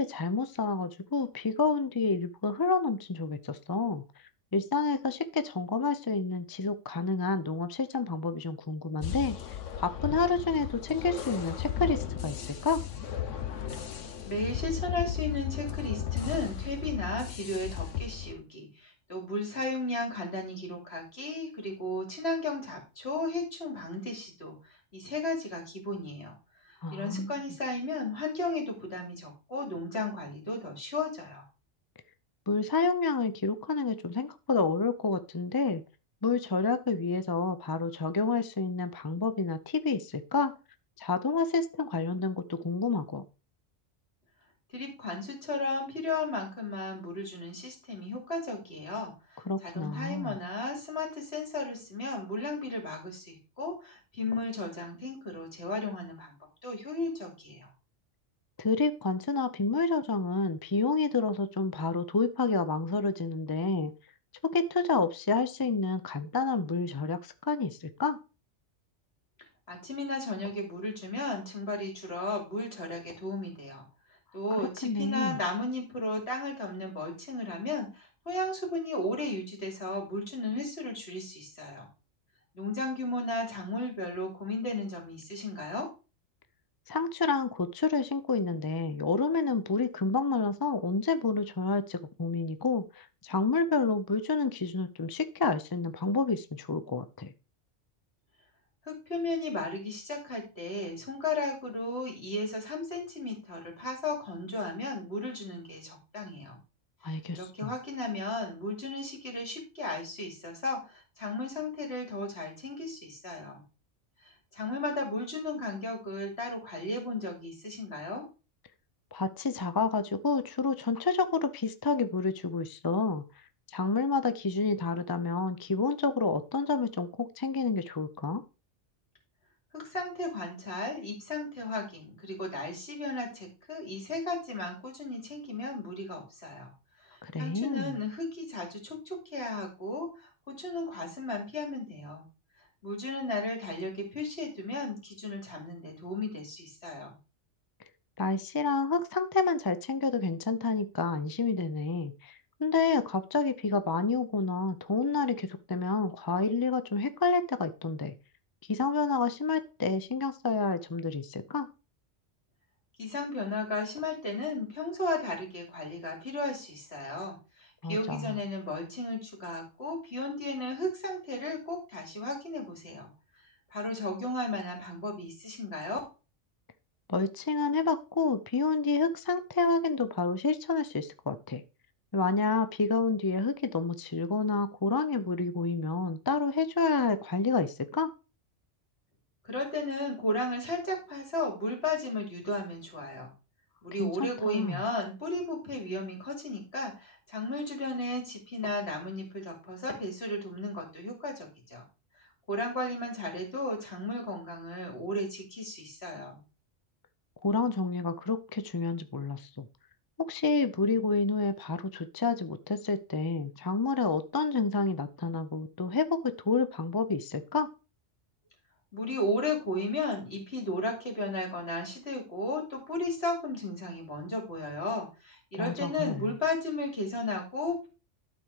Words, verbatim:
잘못 쌓아 가지고 비가 온 뒤에 일부가 흘러넘친 적이 있었어. 일상에서 쉽게 점검할 수 있는 지속 가능한 농업 실천 방법이 좀 궁금한데, 바쁜 하루 중에도 챙길 수 있는 체크리스트가 있을까? 매일 실천할 수 있는 체크리스트는 퇴비나 비료의 덮개 씌우기, 또 물 사용량 간단히 기록하기, 그리고 친환경 잡초, 해충 방제 시도, 이 세 가지가 기본이에요. 이런 아, 습관이 쌓이면 환경에도 부담이 적고 농장 관리도 더 쉬워져요. 물 사용량을 기록하는 게 좀 생각보다 어려울 것 같은데, 물 절약을 위해서 바로 적용할 수 있는 방법이나 팁이 있을까? 자동화 시스템 관련된 것도 궁금하고. 드립 관수처럼 필요한 만큼만 물을 주는 시스템이 효과적이에요. 자동 그렇구나. 타이머나 스마트 센서를 쓰면 물 낭비를 막을 수 있고, 빗물 저장 탱크로 재활용하는 방법도 효율적이에요. 드립 관수나 빗물 저장은 비용이 들어서 좀 바로 도입하기가 망설여지는데, 초기 투자 없이 할 수 있는 간단한 물 절약 습관이 있을까? 아침이나 저녁에 물을 주면 증발이 줄어 물 절약에 도움이 돼요. 또 짚이나 그렇겠네. 나뭇잎으로 땅을 덮는 멀칭을 하면 토양 수분이 오래 유지돼서 물 주는 횟수를 줄일 수 있어요. 농장 규모나 작물별로 고민되는 점이 있으신가요? 상추랑 고추를 심고 있는데, 여름에는 물이 금방 말라서 언제 물을 줘야 할지가 고민이고, 작물별로 물 주는 기준을 좀 쉽게 알 수 있는 방법이 있으면 좋을 것 같아. 흙 표면이 마르기 시작할 때 손가락으로 이에서 삼 센티미터를 파서 건조하면 물을 주는 게 적당해요. 이렇게 알겠어. 확인하면 물 주는 시기를 쉽게 알 수 있어서 작물 상태를 더 잘 챙길 수 있어요. 작물마다 물 주는 간격을 따로 관리해 본 적이 있으신가요? 밭이 작아가지고 주로 전체적으로 비슷하게 물을 주고 있어. 작물마다 기준이 다르다면 기본적으로 어떤 점을 좀 꼭 챙기는 게 좋을까? 흙 상태 관찰, 잎 상태 확인, 그리고 날씨 변화 체크 이 세 가지만 꾸준히 챙기면 무리가 없어요. 그래. 상추는 흙이 자주 촉촉해야 하고 고추는 과습만 피하면 돼요. 물 주는 날을 달력에 표시해 두면 기준을 잡는 데 도움이 될 수 있어요. 날씨랑 흙 상태만 잘 챙겨도 괜찮다니까 안심이 되네. 근데 갑자기 비가 많이 오거나 더운 날이 계속되면 과일리가 좀 헷갈릴 때가 있던데, 기상 변화가 심할 때 신경 써야 할 점들이 있을까? 기상 변화가 심할 때는 평소와 다르게 관리가 필요할 수 있어요. 비 오기 맞아. 전에는 멀칭을 추가하고 비 온 뒤에는 흙 상태를 꼭 다시 확인해 보세요. 바로 적용할 만한 방법이 있으신가요? 멀칭은 해봤고, 비 온 뒤 흙 상태 확인도 바로 실천할 수 있을 것 같아. 만약 비가 온 뒤에 흙이 너무 질거나 고랑에 물이 고이면 따로 해줘야 할 관리가 있을까? 그럴 때는 고랑을 살짝 파서 물 빠짐을 유도하면 좋아요. 물이 오래 괜찮다. 고이면 뿌리 부패 위험이 커지니까 작물 주변에 짚이나 나뭇잎을 덮어서 배수를 돕는 것도 효과적이죠. 고랑 관리만 잘해도 작물 건강을 오래 지킬 수 있어요. 고랑 정리가 그렇게 중요한지 몰랐어. 혹시 물이 고인 후에 바로 조치하지 못했을 때 작물에 어떤 증상이 나타나고 또 회복을 도울 방법이 있을까? 물이 오래 고이면 잎이 노랗게 변하거나 시들고 또 뿌리 썩음 증상이 먼저 보여요. 이럴 맞아, 때는 그래. 물 빠짐을 개선하고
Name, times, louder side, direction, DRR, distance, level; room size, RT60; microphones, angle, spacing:
voice 1, 0.0-4.0 4.5-9.4 9.8-12.8 26.8-27.3 32.5-35.8 36.2-40.5 41.0-43.2 49.5-50.4 58.6-63.9 64.4-68.2 74.6-75.4 86.9-97.3 107.0-107.7 119.1-123.2 123.7-128.4 137.2-138.0 148.2-152.3 152.6-158.1 158.7-161.7 167.8-168.4 177.1-181.6 182.1-188.1 194.0-194.8 207.4-209.7 210.2-217.7 225.6-226.3, left 4 dB, 30° left, 12 dB, 0.4 m, -29 dB
sound 1, 9.0-18.3, left 10 dB, 90° left, 1.2 m, -35 dB
voice 2, 14.2-24.6 24.9-26.3 26.7-31.4 44.7-56.4 56.6-57.7 69.7-73.9 74.3-81.9 82.5-85.9 98.9-106.6 107.0-113.6 114.5-118.2 129.7-136.7 137.1-142.2 142.8-147.2 163.0-173.1 173.7-176.0 189.5-193.3 193.8-201.8 202.5-206.4 218.9-227.9, left 2 dB, 60° left, 1 dB, 3.0 m, -34 dB
12.5 x 4.3 x 4.7 m, 0.31 s
omnidirectional pair, 1.2 m